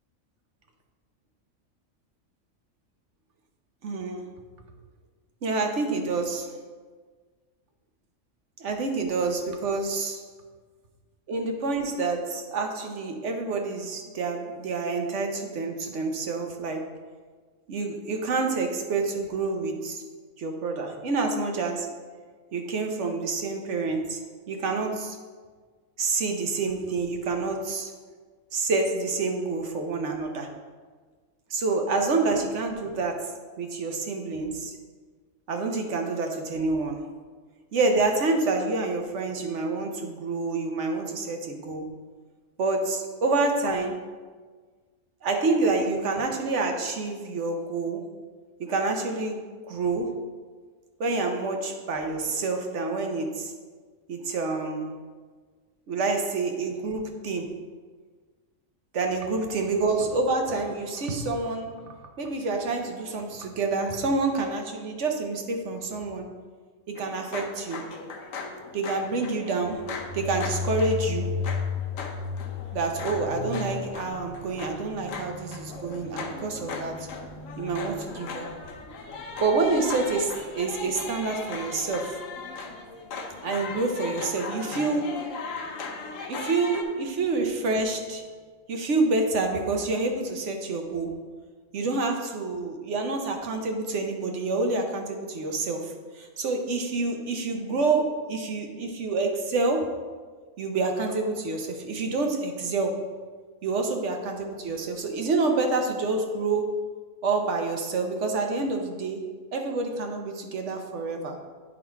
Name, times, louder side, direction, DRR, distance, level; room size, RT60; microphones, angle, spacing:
voice 1, 3.8-4.2 5.4-6.5 8.6-10.2 11.3-16.8 17.7-20.0 20.4-21.9 22.5-24.2 24.5-25.2 26.0-27.9 28.5-30.5 31.5-33.3 33.6-34.7 35.5-37.0 37.7-41.9 42.6-44.0 45.2-48.0 48.6-49.4 49.7-50.1 51.0-53.5 54.1-54.9 55.9-57.5 58.9-66.3 66.9-67.8 68.7-69.8 70.1-71.3 72.7-76.9 77.6-78.5 79.4-82.2 83.4-85.2 86.3-88.2 88.7-91.1 91.7-99.8 100.6-102.9 103.6-106.7 107.2-111.4, right 3 dB, 65° right, 3 dB, 1.1 m, -28 dB
sound 1, 67.0-86.8, left 4 dB, 70° left, 1.1 m, -38 dB
sound 2, 69.6-81.1, left 5 dB, 5° left, 1.9 m, -36 dB
9.1 x 3.8 x 4.6 m, 1.5 s
omnidirectional pair, 1.4 m